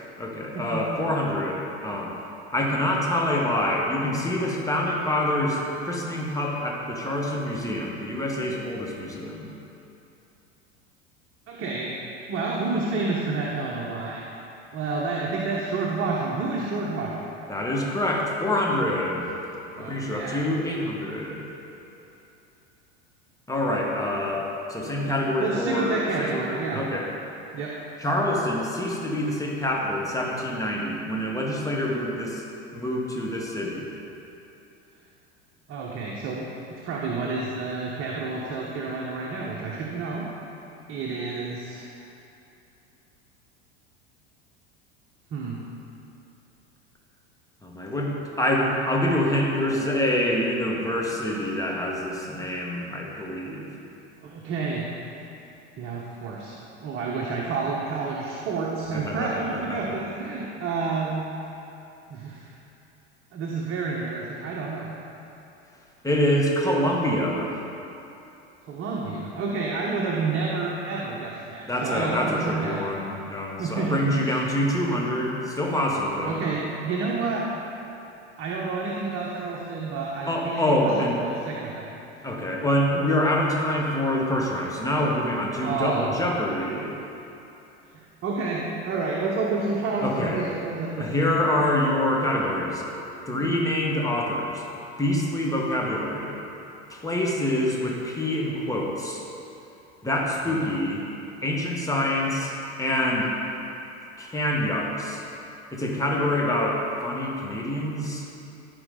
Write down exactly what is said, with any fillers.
Okay, uh, four hundred. Um, I cannot tell a lie. You can see this Founding Fathers christening cup at the Charleston Museum, the U S A's oldest museum. Okay, well, who was famous for that telling a lie? Well, that, I think that's George Washington. Who is George Washington? That is correct. four hundred. I'll finish up to eight hundred. All right, uh, so same category. Let's stick with that category, yeah. Okay. Yep. Charleston ceased to be the state capital in seventeen ninety when a legislator moved, this, moved to this city. Okay, so it's probably what is the capital of South Carolina right now, which I should know. It is. Hmm. Um, I wouldn't. I. I'll give you a hint. There's a university that has this name, I believe. Okay. Yeah, of course. Oh, I wish I followed college sports. um, this is very embarrassing. I don't know. It is Columbia. Columbia. Okay, I would have never ever guessed that. That's a that's a tricky one. No, so it brings you down to two hundred. Still possible. Okay, you know what? I don't know anything about Charleston, but I oh, oh, and, okay. Well, we are out of time for the first round, so now we're moving on to uh, Double Jeopardy. Okay, all right. Let's open some files. Okay. Here are your categories: three named authors, beastly vocabulary, places with P in quotes, that's spooky, ancient science, and can yucks. It's a category about funny Canadians.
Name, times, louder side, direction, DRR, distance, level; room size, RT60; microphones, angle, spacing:
voice 1, 0.2-2.1 2.5-9.5 17.5-19.3 19.7-21.4 23.5-27.1 28.0-32.4 32.7-33.9 47.6-53.7 58.9-59.8 66.0-67.6 71.7-76.4 80.3-81.2 82.2-87.0 90.0-90.5 91.0-92.8 93.3-94.6 95.0-96.3 96.9-99.2 100.0-101.0 101.4-102.5 102.8-103.3 104.2-105.2 105.7-108.3, left 1 dB, 10° left, -2 dB, 1.6 m, -26 dB
voice 2, 11.5-11.9 12.3-14.2 14.7-17.3 19.7-20.4 25.4-26.8 27.5-27.7 35.7-40.3 40.9-41.9 45.3-45.6 54.2-54.9 55.8-61.2 62.1-62.5 63.3-64.9 68.7-72.8 73.6-74.3 76.2-77.5 78.4-81.9 85.6-86.1 87.9-91.1 93.3-93.5 100.5-100.7, right 3 dB, 40° right, -3 dB, 1.2 m, -29 dB
14.5 x 5.1 x 3.9 m, 2.8 s
hypercardioid pair, 80°, 34 cm